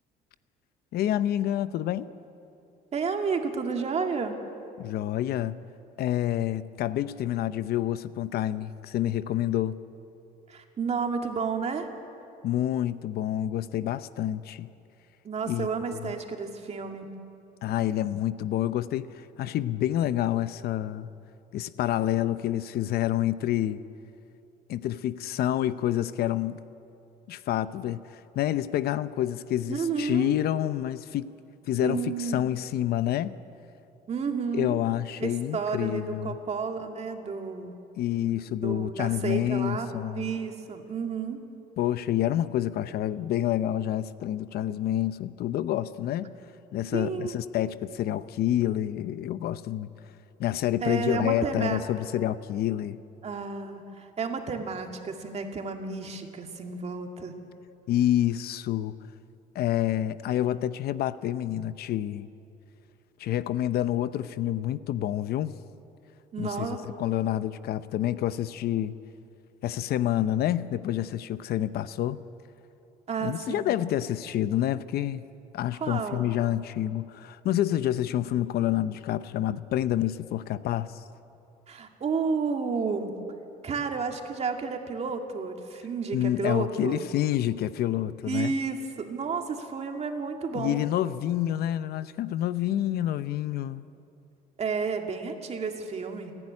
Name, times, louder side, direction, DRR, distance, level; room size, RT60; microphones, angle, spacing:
voice 1, 0.9-2.1 4.8-5.6 6.0-9.8 12.4-14.7 15.5-16.1 17.6-21.1 21.5-23.8 24.7-26.6 27.3-28.0 28.3-31.3 31.7-33.3 34.5-36.4 38.0-40.3 41.8-46.3 46.7-49.9 50.4-53.0 57.9-58.9 59.5-62.3 63.2-65.6 66.4-68.9 69.6-72.2 73.2-75.3 75.5-81.0 86.1-88.5 90.5-93.8, left 12 dB, 70° left, 14 dB, 0.7 m, -28 dB
voice 2, 2.9-4.4 10.5-11.9 15.2-17.2 29.7-30.3 31.8-32.5 34.1-34.8 35.2-37.7 38.5-41.4 46.9-47.3 50.8-51.8 53.2-57.3 66.3-66.8 73.1-73.8 75.8-76.3 81.7-83.2 83.6-87.0 88.3-90.8 94.6-96.3, right 5 dB, 40° right, 4 dB, 2.2 m, -31 dB
29.5 x 11.0 x 9.8 m, 2.7 s
cardioid pair, 110°, 17 cm